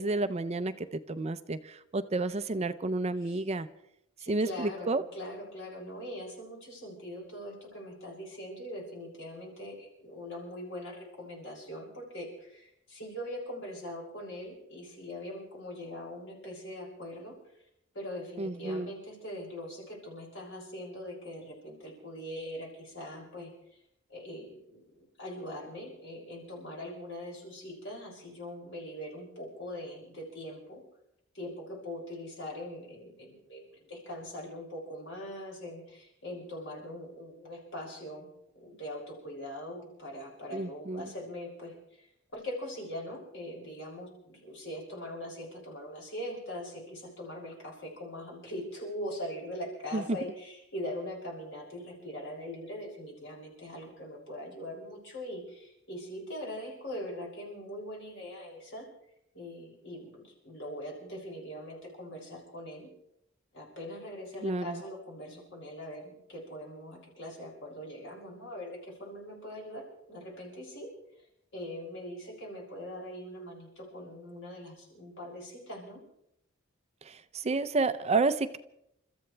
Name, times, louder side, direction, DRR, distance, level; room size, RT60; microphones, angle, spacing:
voice 1, 0.0-3.7 4.3-5.0 18.4-18.9 40.5-41.1 49.9-50.2 64.4-64.8 77.0-78.6, right 3 dB, 30° right, 12 dB, 0.5 m, -30 dB
voice 2, 4.2-17.3 17.9-23.8 24.1-30.8 31.3-38.3 38.5-58.8 59.3-62.9 63.5-70.9 71.2-71.3 71.5-76.0, left 1 dB, 65° left, -2 dB, 6.7 m, -42 dB
29.5 x 14.0 x 3.4 m, 0.77 s
head